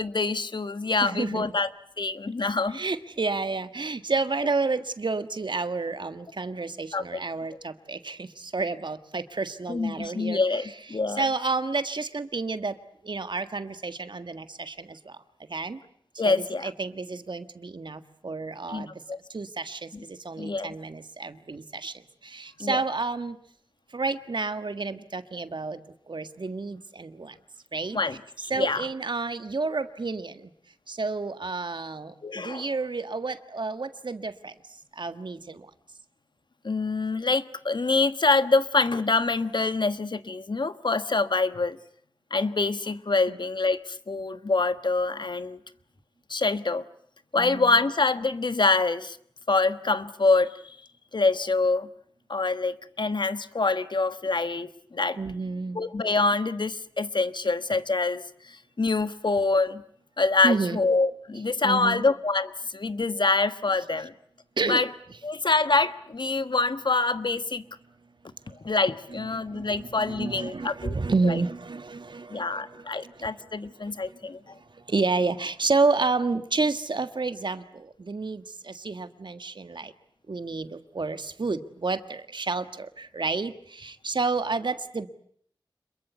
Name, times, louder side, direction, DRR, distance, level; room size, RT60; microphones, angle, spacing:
voice 1, 0.0-1.7 2.0-2.8 6.9-7.2 9.7-11.2 16.2-16.7 18.7-19.2 20.4-20.7 22.6-22.8 27.9-28.9 32.2-32.6 36.6-41.8 42.3-45.6 46.3-46.8 47.3-49.2 49.5-50.7 51.1-51.9 52.3-55.2 55.7-58.2 58.8-59.8 60.2-64.1 64.7-64.9 65.2-67.6 68.6-70.9 71.2-71.3 72.3-74.4, left 3 dB, 65° left, 12 dB, 1.3 m, -25 dB
voice 2, 1.0-1.4 2.4-12.8 13.0-15.2 15.5-15.8 16.1-18.9 19.3-23.4 23.9-25.8 26.1-27.4 27.7-28.0 28.4-30.5 30.9-35.7 43.3-43.4 47.4-47.8 55.1-55.8 60.4-60.8 61.6-62.0 64.6-64.8 68.4-68.6 69.1-74.2 74.5-79.9 80.3-85.1, right 3 dB, 65° right, 11 dB, 1.6 m, -30 dB
27.0 x 22.5 x 8.2 m, 0.63 s
wide cardioid pair, 50°, 8 cm